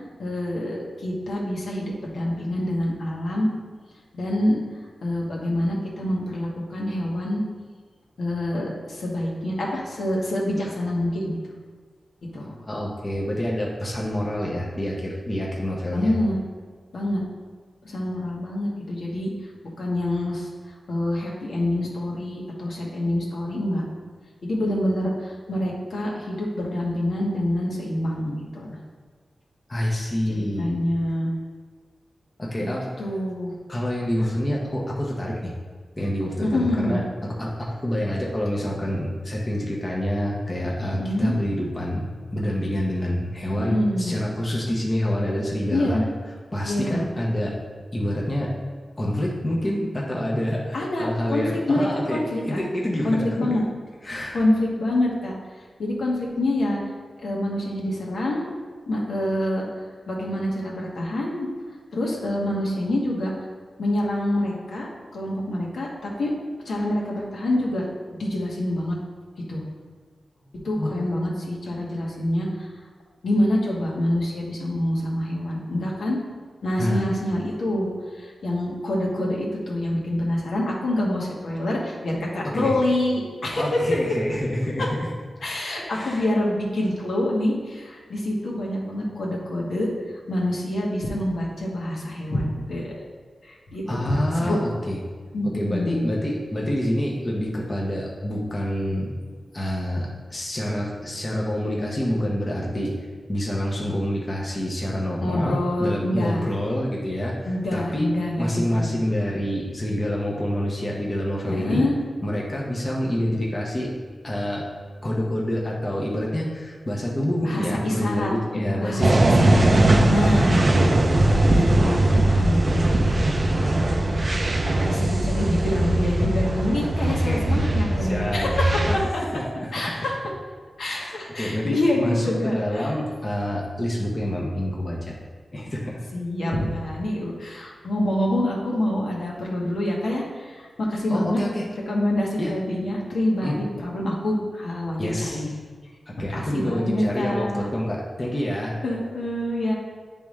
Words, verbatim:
eh, kita bisa hidup berdampingan dengan alam dan eh, bagaimana kita memperlakukan hewan eh, sebaiknya apa se sebijaksana mungkin gitu. Itu. Oh, oke, okay. Berarti ada pesan moral ya di akhir di akhir novelnya. Banget, banget pesan moral banget gitu. Jadi bukan yang uh, happy ending story atau sad ending story, enggak. Jadi benar-benar mereka hidup berdampingan dengan seimbang gitu. I see. Ceritanya. Oke, okay, gitu. Kalau yang di Wolf ini aku aku tertarik nih yang di Wolf mm-hmm. karena aku, aku bayang aja kalau misalkan setting ceritanya kayak uh, kita mm-hmm. berhidupan berdampingan dengan hewan, hmm. secara khusus di sini hewan ada serigala, yeah. pasti yeah. kan ada ibaratnya konflik mungkin atau ada ada hal-hal konflik, yang, ah, okay. konflik, itu, itu gimana? Konflik banget, konflik banget Kak. Jadi konfliknya ya e, manusianya diserang, ma, e, bagaimana cara bertahan, terus e, manusianya juga menyerang mereka, kelompok mereka, tapi cara mereka bertahan juga dijelasin banget gitu. Itu keren banget sih cara jelasinnya. Gimana coba manusia bisa ngomong sama hewan, enggak kan? Nah sinyal-sinyal itu yang kode-kode itu tuh yang bikin penasaran. Aku nggak mau spoiler biar kakak clue. Okay. Aku biar bikin clue nih. Di situ banyak banget kode-kode manusia bisa membaca bahasa hewan. Gitu. Ah oke okay. oke okay, berarti berarti berarti di sini lebih kepada bukan uh, secara secara komunikasi bukan berarti bisa langsung komunikasi secara normal oh, dalam enggak. ngobrol gitu ya enggak, tapi enggak, masing-masing enggak. dari serigala maupun manusia di dalam novel uh-huh. ini mereka bisa mengidentifikasi uh, kode-kode atau ibaratnya bahasa tubuh bahasa ya, isyarat ya bahasa masuk ke dalam uh, list buku yang ingin baca. Siap, nah ini ngomong-ngomong aku mau ada perlu dulu ya kayak makasih oh, banget okay, okay. rekomendasi gantinya yeah. Three Body hmm. Problem aku uh, wajib yes. Oke, okay, aku juga wajib cari yang waktu itu Kak. Thank you ya. Ya.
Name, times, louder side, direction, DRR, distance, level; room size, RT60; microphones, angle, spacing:
voice 1, 0.2-3.5 4.1-4.6 5.0-7.4 8.2-11.4 12.3-12.5 15.9-16.4 16.9-17.2 17.8-19.3 19.8-20.5 20.9-23.8 24.4-28.8 30.4-31.3 33.0-33.5 36.5-37.0 40.9-41.3 43.6-44.2 45.7-46.0 46.6-47.0 50.7-52.6 53.0-53.6 54.3-55.3 55.8-56.8 57.2-58.4 58.9-59.7 60.1-61.5 61.9-63.3 63.8-66.3 66.6-69.0 69.5-69.6 70.6-72.7 73.2-76.2 76.6-83.8 85.4-92.9 93.4-94.6 95.3-96.2 105.2-106.4 107.4-109.0 111.5-112.0 117.4-118.3 118.8-119.7 120.1-121.2 121.5-124.2 124.9-129.0 129.7-130.1 130.8-132.9 136.1-141.4 141.7-145.5 146.3-147.7 148.8-149.7, left 1 dB, 75° left, -3 dB, 1.3 m, -26 dB
voice 2, 12.4-16.1 29.7-30.7 32.4-32.9 33.7-35.5 36.0-46.0 46.5-47.6 47.9-48.5 49.0-52.2 52.5-53.3 54.0-54.4 70.6-71.1 76.8-77.0 82.4-82.8 83.6-84.8 85.9-86.2 93.9-95.0 95.4-99.1 99.5-103.0 103.3-108.1 108.4-111.8 112.2-113.9 114.2-114.6 115.0-119.9 127.1-127.4 128.0-128.5 128.8-130.0 130.9-135.2 135.5-136.0 141.1-141.7 142.4-142.5 143.4-143.6 145.0-145.4 146.1-148.8, equal, 25° left, -3 dB, 0.8 m, -27 dB
sound 1, 119.0-128.9, right 1 dB, 30° right, 0.4 m, -20 dB
10.0 x 3.5 x 3.2 m, 1.5 s
wide cardioid pair, 150°, 0 cm